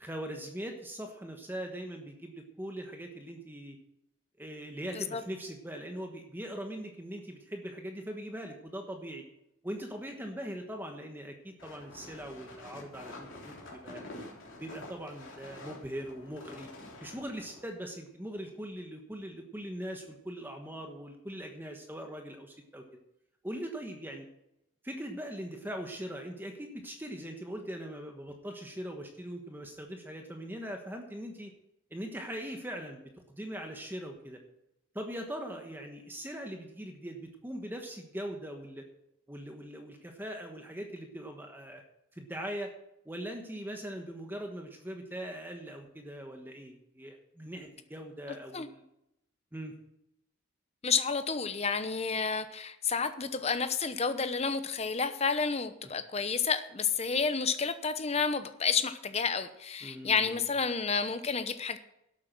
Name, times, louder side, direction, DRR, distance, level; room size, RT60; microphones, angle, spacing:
voice 1, 0.0-3.8 4.4-9.2 9.6-14.0 14.6-16.7 17.0-22.8 23.4-24.2 24.8-31.5 31.9-33.0 33.3-34.4 34.9-38.8 39.3-41.8 42.1-42.7 43.0-48.8 49.5-49.8 59.8-60.5, equal, 10° right, 3 dB, 1.2 m, -41 dB
footsteps snow crunchy close, 11.6-17.6, left 2 dB, 60° left, 3.5 m, -48 dB
voice 2, 50.8-61.8, left 5 dB, 30° left, 10 dB, 0.8 m, -30 dB
12.0 x 8.3 x 6.1 m, 0.82 s
head